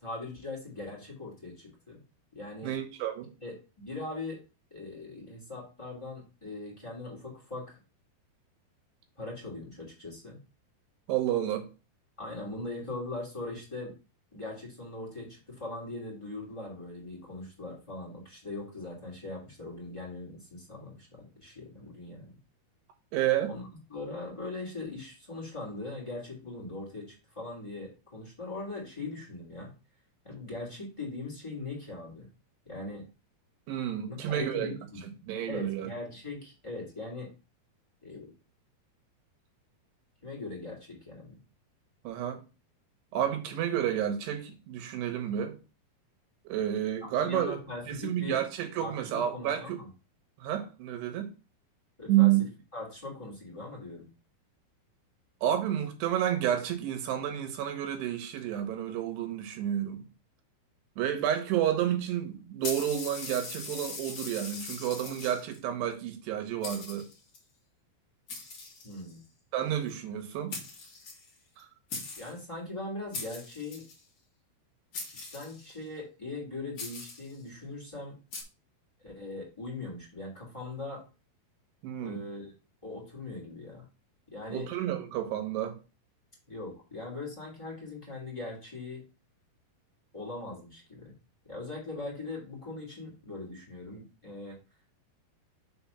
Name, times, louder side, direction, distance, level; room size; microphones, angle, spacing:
voice 1, 0.0-2.0 2.3-2.7 3.4-4.4 4.7-7.8 9.2-10.4 12.2-13.9 14.3-22.3 23.5-29.7 30.2-32.3 32.6-33.0 34.1-35.1 35.5-37.3 38.0-38.3 40.2-41.4 47.0-48.4 48.8-49.9 52.0-52.3 52.7-54.1 68.8-69.2 72.2-73.8 75.0-78.2 79.0-81.0 82.0-82.5 82.8-83.9 84.3-84.7 86.5-89.0 90.1-91.1 91.4-94.6, left 2 dB, 10° left, 2.0 m, -40 dB
voice 2, 2.6-3.3 11.1-11.7 23.1-23.5 33.7-34.7 35.3-35.9 42.0-42.4 43.1-45.6 46.5-47.6 47.9-49.8 50.4-51.3 52.1-52.4 55.4-60.0 61.0-67.0 69.5-70.6 71.6-71.7 81.8-82.2 84.5-85.8, right 11 dB, 80° right, 3.2 m, -30 dB
Toy spin, 62.6-65.6 66.2-66.3 66.6-67.4 68.3-69.2 70.2-70.3 70.5-71.6 71.9-72.4 73.1-74.0 74.9-75.8 76.8-77.3 78.3-78.4, left 3 dB, 45° left, 1.7 m, -41 dB
6.6 x 3.5 x 5.6 m
omnidirectional pair, 4.7 m